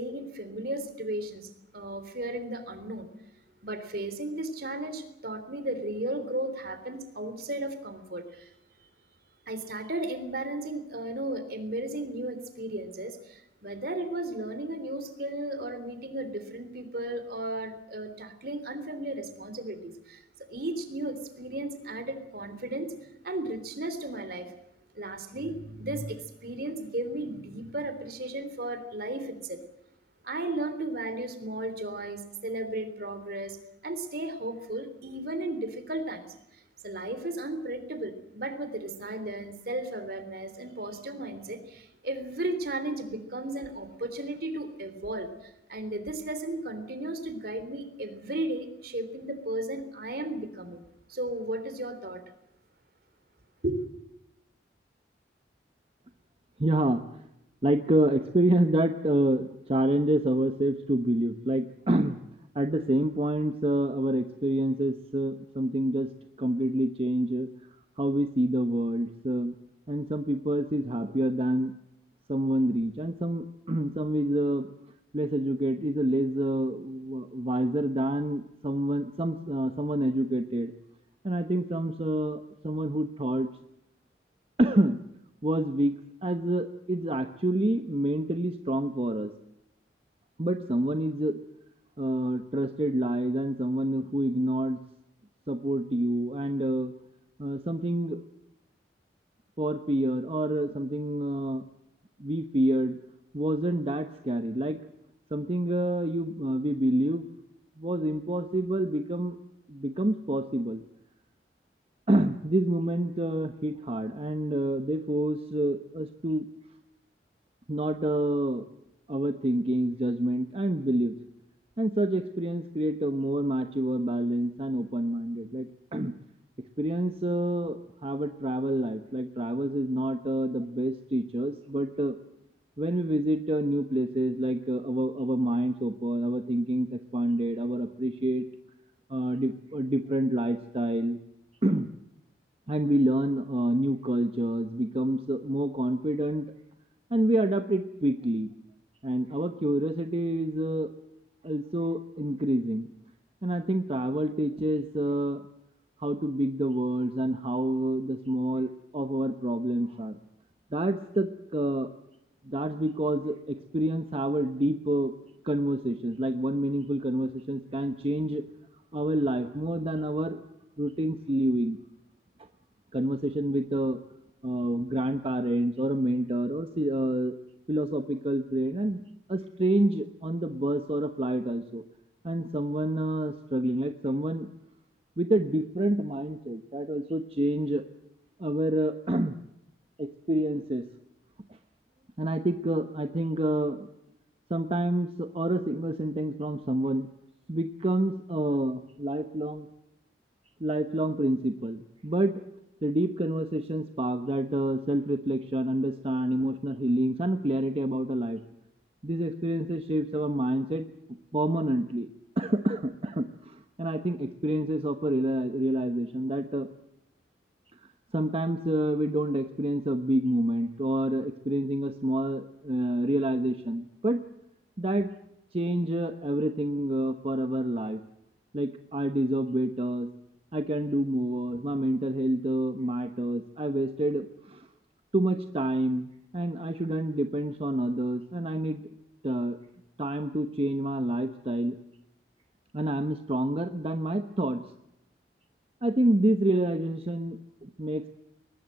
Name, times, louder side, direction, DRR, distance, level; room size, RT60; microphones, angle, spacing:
voice 1, 0.0-3.1 3.6-8.5 9.5-20.2 20.5-22.9 23.2-24.5 24.9-29.6 30.2-33.6 33.8-36.3 36.5-52.2 53.6-53.8, right 1 dB, 60° right, 10 dB, 3.6 m, -35 dB
voice 2, 56.6-57.2 57.6-62.2 62.5-66.1 66.4-67.5 68.0-69.5 69.9-71.7 72.3-74.7 75.1-80.7 81.2-83.5 84.6-85.0 85.4-86.0 86.2-89.3 90.4-91.4 92.0-94.8 95.5-96.9 97.4-98.2 99.6-101.6 102.2-103.0 103.3-104.8 105.3-107.3 107.8-109.4 109.7-110.8 112.1-116.5 117.7-118.6 119.1-121.1 121.8-126.1 126.8-132.2 132.8-138.4 139.1-141.2 141.6-141.9 142.7-146.5 147.1-148.5 149.0-150.9 151.4-152.9 153.4-155.4 156.0-160.2 160.7-161.9 162.4-165.1 165.4-168.4 168.9-170.4 170.8-171.8 172.9-174.0 174.4-177.4 177.7-179.0 179.3-181.8 182.2-184.5 185.2-187.9 188.4-189.4 190.0-190.9 192.2-193.9 194.5-197.1 197.5-199.7 200.6-202.4 202.8-208.4 209.0-210.8 211.3-212.1 212.4-216.7 218.1-224.2 224.8-225.1 225.5-228.0 228.5-230.1 230.5-234.7 235.1-238.8 239.2-239.6 240.0-241.8 242.7-244.6 245.8-248.1, right 1 dB, 35° right, 7 dB, 1.0 m, -28 dB
21.0 x 20.5 x 7.7 m, 0.84 s
head